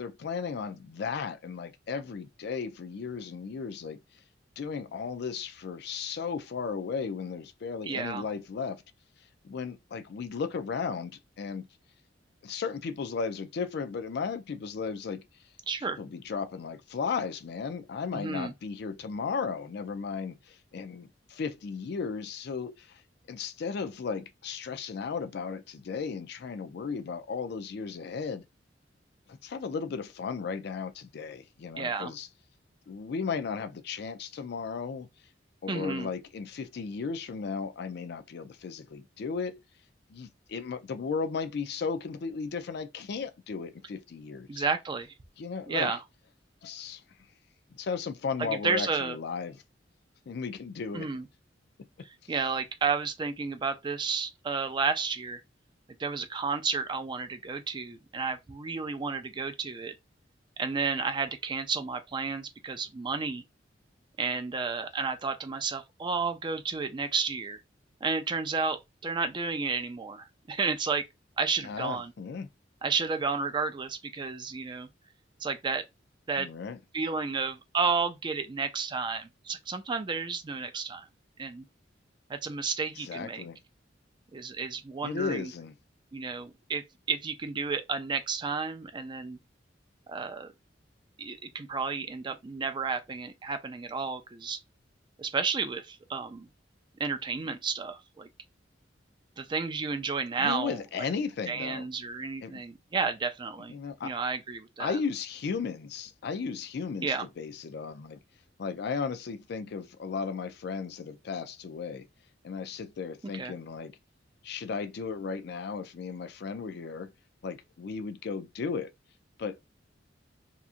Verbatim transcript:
they're planning on that and like every day for years and years, like doing all this for so far away when there's barely yeah. any life left. When like we look around and certain people's lives are different, but in my people's lives, like sure people be dropping like flies, man. I might mm-hmm. not be here tomorrow, never mind in fifty years. So instead of like stressing out about it today and trying to worry about all those years ahead, let's have a little bit of fun right now today, you know, because yeah. we might not have the chance tomorrow, or mm-hmm. like in fifty years from now, I may not be able to physically do it. It, the world might be so completely different I can't do it in fifty years. Exactly. You know? Yeah. Like, let's, let's have some fun like while we're actually a... alive and we can do mm. it. Yeah, like I was thinking about this uh, last year. Like there was a concert I wanted to go to, and I really wanted to go to it. And then I had to cancel my plans because of money. And, uh, and I thought to myself, oh, I'll go to it next year. And it turns out they're not doing it anymore. And it's like, I should have ah, gone. Yeah. I should have gone regardless because, you know, it's like that that right. feeling of, oh, I'll get it next time. It's like sometimes there is no next time. And that's a mistake you exactly. can make. Is is wondering, is. you know, if if you can do it a next time, and then uh, it, it can probably end up never happening happening at all. Because especially with um, entertainment stuff, like the things you enjoy now, with like anything, bands or anything. It, yeah, definitely. You know, you know I, I agree with that. I use humans. I use humans yeah. to base it on. Like, like I honestly think of a lot of my friends that have passed away, and I sit there thinking, okay. like, should I do it right now? If me and my friend were here, like, we would go do it. But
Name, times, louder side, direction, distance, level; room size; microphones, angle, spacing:
voice 1, 0.0-4.0 4.6-8.8 9.4-11.7 12.4-15.2 16.0-23.0 23.3-28.4 29.3-32.3 32.9-35.1 35.6-39.6 40.1-44.6 45.4-46.0 46.6-47.0 47.7-49.6 50.3-51.1 52.2-52.3 71.6-72.5 76.4-76.8 83.0-83.6 85.0-85.7 100.3-101.9 102.4-102.6 103.7-104.1 104.8-108.2 108.6-112.1 112.4-113.9 114.4-117.1 117.4-118.9 119.4-119.6, left 5 dB, 60° left, 0.4 m, -35 dB
voice 2, 7.8-8.2 15.7-16.0 18.1-18.5 31.8-32.1 35.7-36.1 44.5-45.1 45.7-46.0 48.4-49.2 50.9-51.3 52.3-55.4 56.0-59.9 60.6-63.4 64.2-67.6 68.0-71.0 71.4-72.1 72.8-74.9 75.4-75.8 76.3-76.5 76.9-81.1 81.4-81.7 82.3-83.4 84.3-85.5 86.1-89.4 90.1-90.5 91.2-94.6 95.2-96.5 97.0-98.3 99.4-101.1 101.5-103.7 104.0-105.0 107.0-107.2 113.3-113.5, right 4 dB, 25° right, 0.4 m, -32 dB
2.8 x 2.4 x 2.4 m
head